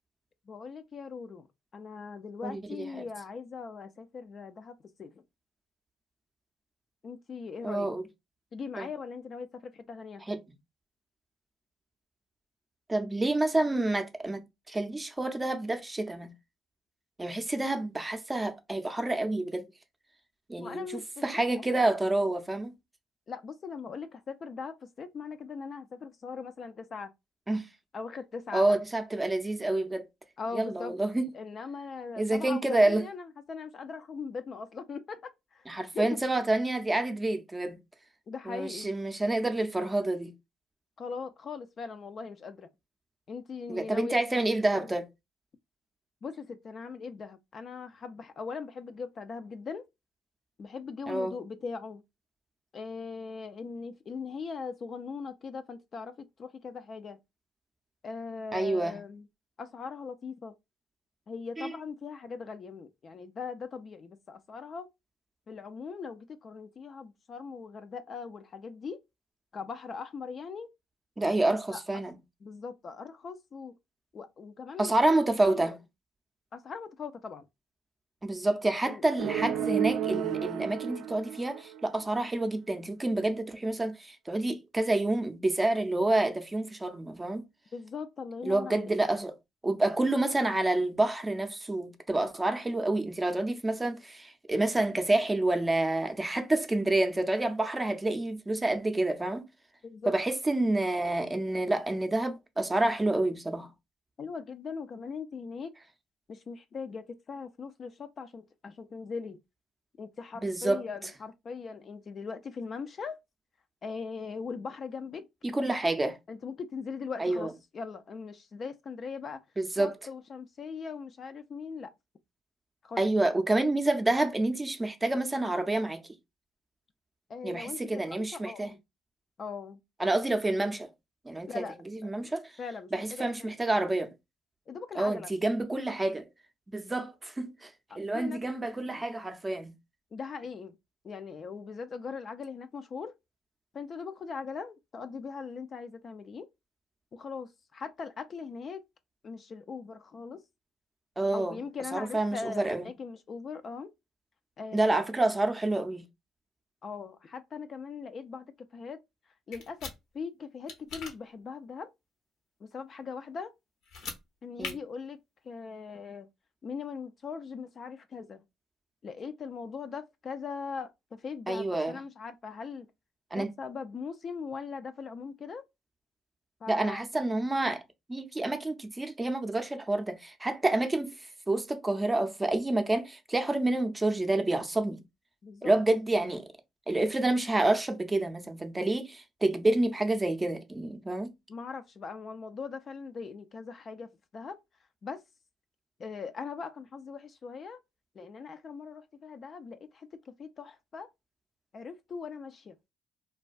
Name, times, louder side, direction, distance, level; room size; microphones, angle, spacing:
voice 1, 0.5-1.5 1.7-5.1 7.0-7.9 8.5-10.2 20.6-21.2 21.6-21.9 23.3-27.1 27.9-28.8 30.4-31.0 31.3-35.7 35.9-36.1 38.3-38.9 41.0-42.7 43.3-44.9 46.2-49.8 50.6-52.0 52.7-57.2 58.0-59.3 59.6-60.5 61.3-64.9 65.5-69.0 69.5-70.7 71.7-72.0 72.4-73.7 74.1-74.9 75.5-75.8 76.5-77.5 78.9-79.0 87.7-88.9 99.8-100.1 104.2-105.7 106.3-109.4 110.0-113.2 113.8-115.3 116.3-119.4 119.7-121.9 122.8-123.1 127.3-128.8 129.4-129.8 131.5-131.8 132.0-132.1 132.6-133.5 134.7-135.3 137.9-138.4 140.1-140.8 141.0-143.1 143.7-146.5 147.1-148.8 149.2-150.4 151.3-153.9 154.6-154.9 156.8-158.5 158.7-159.0 159.5-161.9 162.6-163.5 164.4-165.2 165.4-166.3 166.6-168.4 169.0-172.9 173.3-175.6 176.6-177.0 185.4-185.7 191.5-194.6 195.0-195.2 196.0-197.8 198.2-200.1 200.4-201.1 201.7-202.7, left 5 dB, 45° left, 0.3 m, -40 dB
voice 2, 2.4-3.1 7.6-8.0 8.8-8.9 10.3-10.4 12.9-14.4 14.7-16.3 17.2-19.7 20.5-20.8 21.2-22.8 27.5-27.7 28.5-30.1 30.5-31.3 32.2-33.0 35.7-37.8 38.5-40.3 43.7-45.1 51.1-51.3 58.5-59.0 61.6-61.7 71.2-72.1 74.8-75.7 78.2-87.5 88.4-89.3 89.6-99.4 100.1-103.7 110.4-110.8 115.4-116.2 117.2-117.5 119.6-119.9 123.0-126.0 127.4-128.7 130.0-130.9 131.3-131.6 132.0-132.4 132.9-134.1 134.9-136.3 136.7-137.7 138.0-139.7 151.2-151.6 151.9-152.9 154.7-156.0 164.6-164.8 171.5-171.9 173.3-173.5 176.7-177.8 178.1-181.1 181.5-185.0 185.6-186.4 186.9-191.3, right 2 dB, 20° right, 0.5 m, -28 dB
Strange Signal, 79.2-82.1, right 9 dB, 75° right, 0.3 m, -31 dB
sound 1, 159.5-159.9 160.7-161.1 163.8-164.2 164.6-164.7, left 5 dB, 70° left, 0.7 m, -39 dB
2.2 x 2.2 x 2.5 m
supercardioid pair, 70°, 0 cm